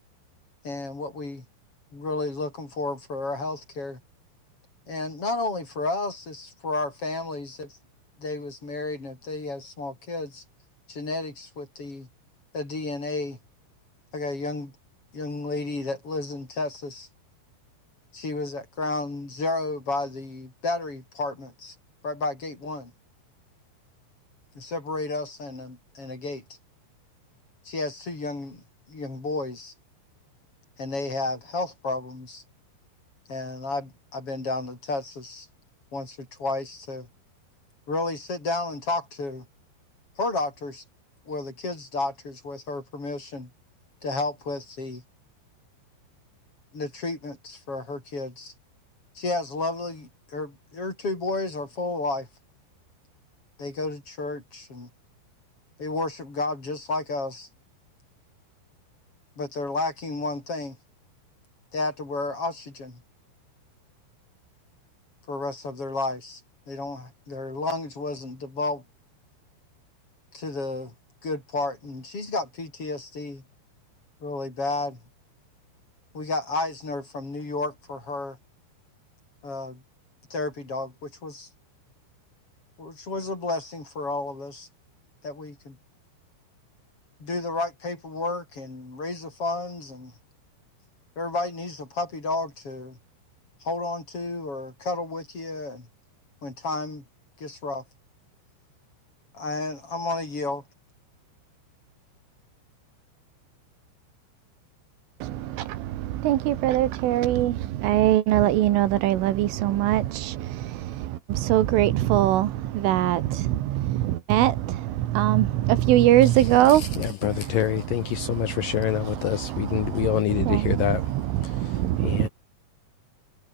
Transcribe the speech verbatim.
and what we really looking for for our health care. And not only for us, it's for our families. If they was married and if they have small kids, genetics with the, the D N A. I got a young young lady that lives in Texas. She was at ground zero by the battery apartments, right by gate one. To separate us and a, and a gate. She has two young young boys, and they have health problems. And I've, I've been down to Texas once or twice to really sit down and talk to her doctors, or the kids' doctors, with her permission, to help with the the treatments for her kids. She has lovely, her, her two boys are full of life. They go to church and they worship God just like us. But they're lacking one thing. They have to wear oxygen for the rest of their lives. They don't, their lungs wasn't developed to the good part. And she's got P T S D really bad. We got Eisner from New York for her uh, therapy dog, which was which was a blessing for all of us, that we could do the right paperwork and raise the funds. And everybody needs a puppy dog to hold on to or cuddle with you and when time gets rough. And I'm going to yield. Thank you, Brother Terry. I want to let you know that I love you so much. I'm so grateful that we met um, a few years ago. Yeah, Brother Terry, thank you so much for sharing that with us. We we all needed yeah. to hear that. Yeah.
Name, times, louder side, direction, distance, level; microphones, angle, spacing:
voice 1, 0.6-1.4 1.9-4.0 4.9-7.8 8.2-10.4 10.9-12.1 12.5-13.4 14.1-14.7 15.1-17.1 18.1-21.8 22.0-22.9 24.6-26.4 27.6-29.7 30.8-32.4 33.3-35.5 35.9-37.1 37.9-39.5 40.2-40.8 41.3-43.5 44.0-45.0 46.7-48.5 49.1-52.3 53.6-54.9 55.8-57.5 59.4-60.8 61.7-63.0 65.3-66.4 66.7-68.8 70.3-70.9 71.2-73.4 74.2-75.0 76.1-78.4 79.4-79.8 80.3-81.5 82.8-84.7 85.2-85.8 87.2-90.1 91.2-93.0 93.6-95.9 96.4-97.0 97.4-97.8 99.3-100.6, left 2 dB, 25° left, 7.7 m, -32 dB
voice 2, 105.2-117.1 118.2-118.3 118.6-118.7 119.5-120.8 121.1-122.3, right 13 dB, 80° right, 4.1 m, -22 dB
voice 3, 116.2-122.3, left 12 dB, 85° left, 1.9 m, -27 dB
omnidirectional pair, 5.7 m